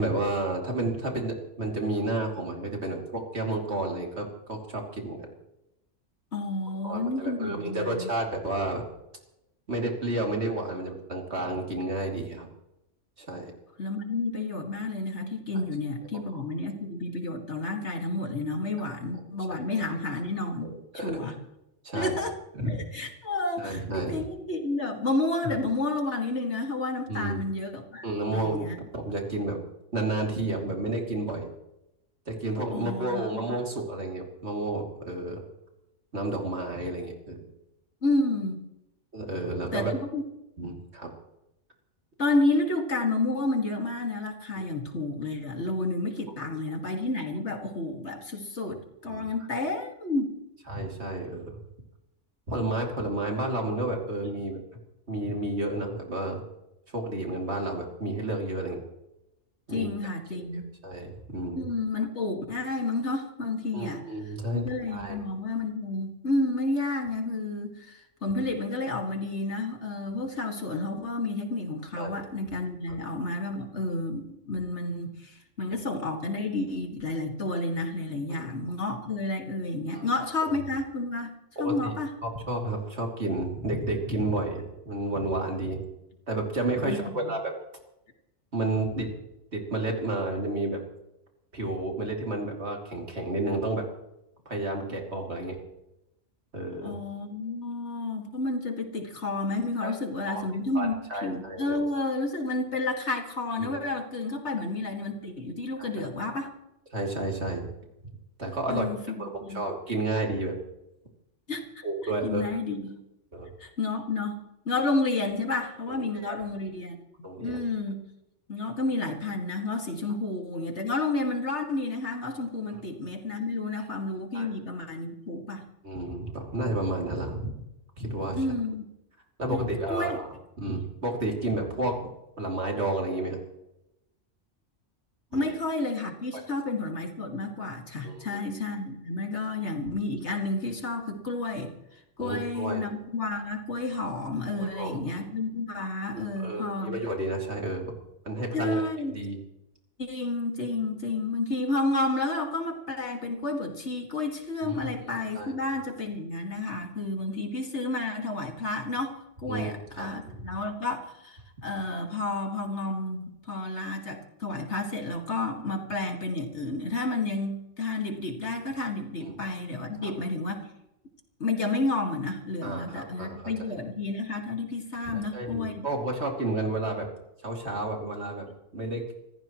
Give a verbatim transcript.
แบบว่าถ้าเป็นถ้าเป็นมันจะมีหน้าของมันก็จะเป็นแบบพวกแก้วมังกรอะไรก็ก็ชอบกินเหมือนกันอ๋เพราะว่าอมันจะแบบเออมันจะรสชาติแบบว่าไม่ได้เปรี้ยวไม่ได้หวานมันจะกลางๆกินง่ายดีครับใช่แล้วมันมีประโยชน์มากเลยนะคะที่กินอยู่เนี่ยที่บอกมาเนี่ยคือมีประโยชน์ต่อร่างกายทั้งหมดเลยเนาะไม่หวานเบาหวานไม่หามหาแน่นอนชัวร์ ใช่เออใช่ใช่พี่ปิ๊กกินแบบมะม่วงแต่มะม่วงระวังนิดนึงนะเพราะว่าน้ำตาอืมลมันเยอะกับมันอะไรอืมมะม่วงอย่างเงี้ยผมจะกินแบบนานๆทีอ่ะแบบไม่ได้กินบ่อยจะกินพวกอ๋มะม่วงมะอม่วงสุกอะไรเงี้ยมะม่วงเออน้ำดอกไม้อะไรเงี้ยเอออืมเออแล้วก็แบบแต่ถ้าอืมครับตอนนี้ฤดูกาลมะม่วงมันเยอะมากนะราคาอย่างถูกเลยอะโลนึงไม่กี่ตังค์เลยนะไปที่ไหนนี่แบบโอ้โหแบบสุดๆกองกันเต็มใช่ใช่เออ ผลไม้ผลไม้บ้านเรามันก็แบบเออมีแบบมีมีเยอะนะแบบว่าโชคดีเหมือนกันบ้านเราแบบมีให้เลือกเยอะอะไรเงี้ยจริงมีให้ค่ะจริง กินเยอะใช่อืมอืมมันปลูกง่ายมั้งเนาะบางทีอืมอ่ะอืมใช่ก็เลยใช่มองว่ามันคงอืมไม่ยากไงคือผลผลิตมันก็เลยออกมาดีนะเออพวกชาวสวนเขาก็มีเทคนิคของเขาอะใช่ในการดูแลออกมาแบบเออมันมันมันก็ส่งออกกันได้ดีหลายๆตัวเลยนะหลายๆอย่างเงาะเอออะไรเอออย่างเงี้ยเงาะชอบไหมคะคุณว่าชปกติอบเงาะป่ะชอบชอบครับชอบกินเด็กๆกินบ่อยมันหวานหวานดีแต่แบบจะไม่ค่อยชอบเวลาแบบมันติดติดเมล็ดมามันจะมีแบบผิวเมล็ดที่มันแบบว่าแข็งแข็งนิดนึงต้องแบบพยายามแกะออกอะไรเงี้ยเอออ๋อเพราะมันจะไปติดคอไหมมีความรู้สึกเวลาสมมติถ้ามันฟันใช่ผิวเออใช่เออรู้สึกมันเป็นระคายคอนะเวลาเรากลืนเข้าไปเหมือนมีอะไรเนี่ยมันติดอยู่ที่ลูกกระเดือกว่าปะใช่ใช่ใช่แต่ก็เอออร่อยฟิลเออผมชอบกินง่ายดีแบบถูกด้วยกินเออได้ดีเออเงาะเนาะเงาะโรงเรียนใช่ป่ะเพราะว่ามีเงาะโรงเรียนโรงเรียนอืมเงาะก็มีหลายพันธุ์นะเงาะสีชมพูอย่างเงี้ยแต่เงาะโรงเรียนมันรอดดีนะคะเงาะชมพูมันติดเม็ดนะไม่รู้นะความรู้พี่มีประมาณนี้ถูกป่ะอืมแบบน่าจะประมาณนั้นแหละคิดว่าใช่อืมแล้วปกติเอ่อกล้วย อืมปกติกินแบบพวกผลไม้ดองอะไรอย่างงี้ไหมครับไม่ค่อยเลยค่ะพี่ชอบเป็นผลไม้สดมากกว่าค่ะใช่ใช่หรือไม่ก็อย่างมีอีกอันหนึ่งที่ชอบคือกล้วยกอืล้วยมกล้วยน้ำว้ากล้วยหอมเออกล้วยหอมอะไรอย่างเงี้ยกล้วยน้ำว้าเออเออพอมีประโยชน์ดีนะใช่เออมันให้พใช่ลังงานดีจริงจริงจริงบางทีพองอมแล้วเราก็มาแปลงเป็นกล้วยบดชีกล้วยเชื่ออืมมอะไรไปใช่ที่บ้านจะเป็นอย่างนั้นนะคะคือบางทีพี่ซื้อมาถวายพระเนาะกล้อืมวยอ่ะเออครับแล้วเราก็ เอ่อพอพองอมพอลาจากถวายพระเสร็จเราก็มาแปลงเป็นอย่างอื่นเนี่ยถ้ามันยังทานดิบๆได้ก็ทานดิบๆไปเดี๋ยวว่าดิบหมายถึงว่ามันยังไม่งอมอ่ะนะเหลืออ่าแต่เออครับอ่าเข้าใจประโยชน์ดีนะคะเท่าที่พี่ทราบใช่ใช่ดีนะกล้วย เพราะผมก็ชอบกินกันเวลาแบบเช้าเช้าแบบเวลาแบบไม่ได้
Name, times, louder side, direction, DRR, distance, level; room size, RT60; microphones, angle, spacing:
voice 1, 0.0-5.2 6.8-8.8 9.7-12.5 13.2-13.5 20.6-21.1 21.8-22.1 22.5-22.8 23.6-24.3 27.1-27.5 28.0-28.7 28.9-29.6 29.9-31.5 32.3-35.4 36.1-37.5 39.1-39.9 40.6-41.1 44.6-44.7 46.4-46.5 49.1-49.2 50.7-51.6 52.5-54.6 55.1-56.4 56.9-58.8 59.7-59.9 60.3-61.7 63.7-65.2 72.0-72.2 72.9-73.0 78.3-78.5 79.9-80.0 80.4-80.5 81.6-81.9 82.2-85.8 86.3-87.5 88.5-89.1 89.5-90.8 91.5-93.8 94.4-95.6 96.5-97.0 99.8-99.9 100.3-100.4 100.7-101.8 103.6-103.8 105.8-105.9 106.9-107.7 108.4-108.9 109.2-110.6 111.8-112.5 113.3-113.5 115.9-116.4 117.2-117.6 122.7-122.8 124.3-124.5 125.8-127.6 128.0-128.4 129.4-130.3 130.6-132.1 132.4-133.4 135.3-135.5 138.0-138.4 142.2-142.8 144.6-145.1 146.1-147.9 148.2-149.4 154.6-155.5 159.5-160.5 169.2-169.3 170.0-170.1 172.6-173.7 175.1-177.1 177.4-179.0, right 2 dB, 60° right, 1 dB, 3.2 m, -31 dB
voice 2, 6.3-8.1 13.8-20.7 21.0-21.3 21.9-22.4 22.7-28.0 28.3-28.8 32.7-33.6 38.0-38.6 39.7-40.2 42.2-50.4 59.7-60.7 61.5-64.0 64.5-81.3 81.6-82.1 86.8-87.3 96.8-106.5 108.7-109.2 109.4-109.6 111.5-111.8 112.2-113.0 113.6-114.4 114.7-117.0 117.4-118.0 118.5-125.6 128.3-128.8 129.5-130.2 135.3-141.7 142.2-147.0 148.5-149.2 150.0-170.7 171.4-175.9, left 2 dB, 65° left, 3 dB, 2.5 m, -31 dB
26.5 x 14.5 x 3.1 m, 0.88 s
omnidirectional pair, 1.3 m